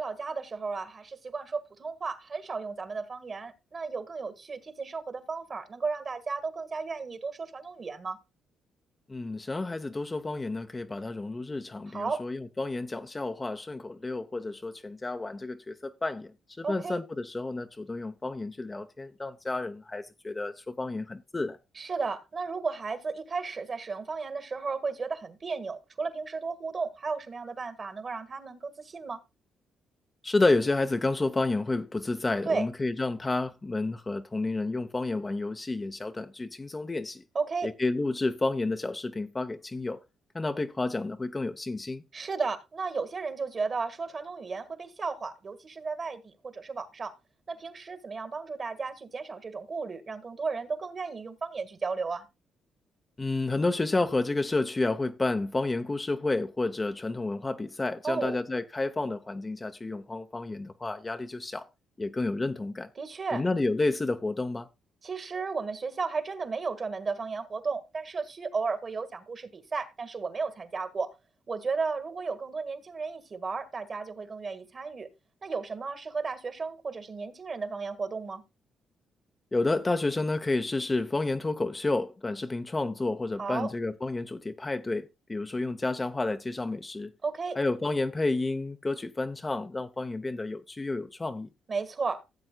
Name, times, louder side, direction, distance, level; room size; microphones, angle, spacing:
voice 1, 0.0-8.2 11.9-12.2 16.6-17.0 21.7-29.2 32.4-32.7 37.3-37.7 42.1-47.1 47.5-52.3 58.0-58.4 63.0-63.4 65.0-71.1 71.5-75.1 75.4-78.4 83.4-83.7 87.2-87.6 91.7-92.2, right 4 dB, 40° right, 1.6 m, -34 dB
voice 2, 9.1-21.6 30.2-37.2 37.6-40.0 40.3-42.0 53.2-61.7 62.0-62.9 63.3-64.7 79.5-87.1 87.6-91.5, left 2 dB, 20° left, 0.7 m, -30 dB
15.5 x 7.7 x 2.3 m
cardioid pair, 90°, 0 cm